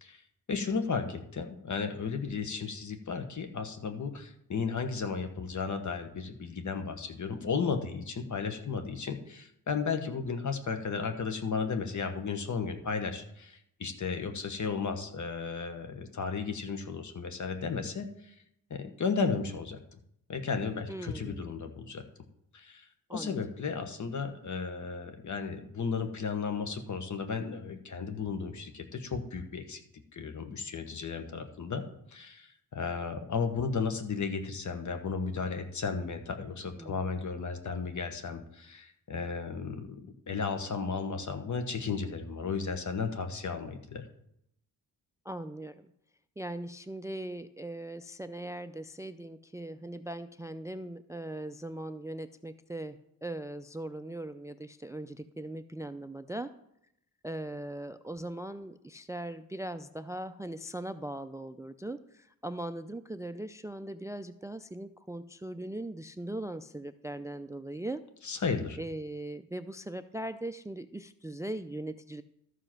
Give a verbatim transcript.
Ve şunu fark ettim, yani, öyle bir iletişimsizlik var ki aslında bu neyin hangi zaman yapılacağına dair bir bilgiden bahsediyorum. Olmadığı için, paylaşılmadığı için ben belki bugün hasbelkader arkadaşım bana demese, "Ya, bugün son gün, paylaş, işte, yoksa şey olmaz, eee, tarihi geçirmiş olursun." vesaire demese, eee, göndermemiş olacaktım ve kendimi belki kötü bir Hımm. durumda bulacaktım. O Anladım. sebeple aslında, eee, yani, bunların planlanması konusunda ben, eee, kendi bulunduğum şirkette çok büyük bir eksiklik görüyorum üst yöneticilerim tarafında. Eee, ama bunu da nasıl dile getirsem veya buna müdahale etsem mi ta yoksa Hı tamamen hı. görmezden mi gelsem, emm, ele alsam mı almasam mı çekincelerim var. O yüzden senden tavsiye almayı dilerim. Anlıyorum. Yani, şimdi, eee, sen eğer deseydin ki, hani, ben kendim, eee, zaman yönetmekte, eee, zorlanıyorum ya da, işte, önceliklerimi planlamada, eee, o zaman işler biraz daha, hani, sana bağlı olurdu. Ama anladığım kadarıyla şu anda birazcık daha senin kontrolünün dışında olan sebeplerden dolayı, Sayılır. eee, ve bu sebepler de şimdi üst düzey yöneticilik.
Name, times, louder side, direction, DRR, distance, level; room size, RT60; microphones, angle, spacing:
voice 1, 0.5-18.3 18.7-20.0 20.3-22.0 22.5-29.8 30.1-31.8 32.1-44.0 68.2-68.8, left 5 dB, 55° left, 7 dB, 1.2 m, -34 dB
voice 2, 20.9-21.5 23.1-23.4 36.8-37.0 45.3-45.9 46.4-56.5 57.2-68.0 68.8-72.2, right 1 dB, 10° right, 12 dB, 0.3 m, -40 dB
13.0 x 5.0 x 5.9 m, 0.76 s
wide cardioid pair, 95°, 34 cm